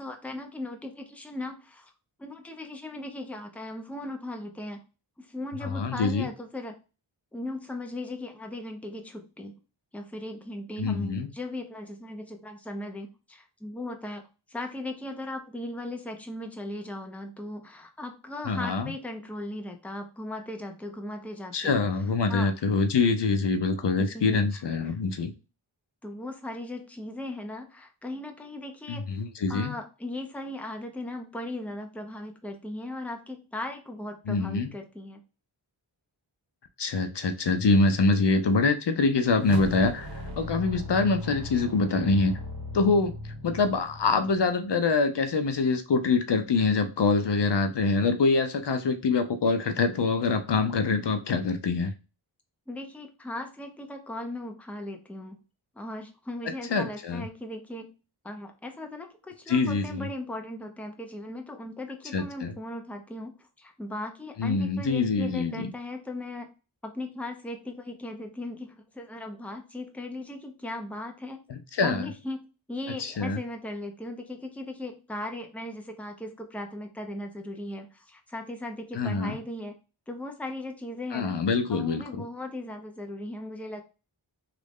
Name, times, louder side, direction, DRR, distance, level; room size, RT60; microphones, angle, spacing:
voice 1, 0.0-1.9 2.2-4.8 5.2-6.7 7.3-9.6 9.9-14.2 14.5-21.8 22.3-22.5 24.0-24.4 24.9-25.0 26.0-29.1 29.5-35.2 52.7-55.4 55.8-57.9 58.2-66.5 66.8-71.4 71.8-79.8 80.1-81.4 81.7-83.8, left 1 dB, 5° left, 4 dB, 0.6 m, -38 dB
voice 2, 5.6-6.3 10.8-11.3 18.5-18.9 21.5-25.3 28.9-29.8 34.3-34.7 36.8-42.3 42.7-43.1 43.4-51.9 56.7-57.2 59.5-60.1 62.1-62.5 64.4-65.7 71.5-72.1 73.0-73.4 78.9-79.4 81.1-82.0, left 4 dB, 60° left, 7 dB, 0.6 m, -25 dB
sound 1, 39.4-44.8, left 1 dB, 50° right, 1.1 m, -38 dB
3.1 x 2.5 x 3.4 m, 0.32 s
wide cardioid pair, 65°, 48 cm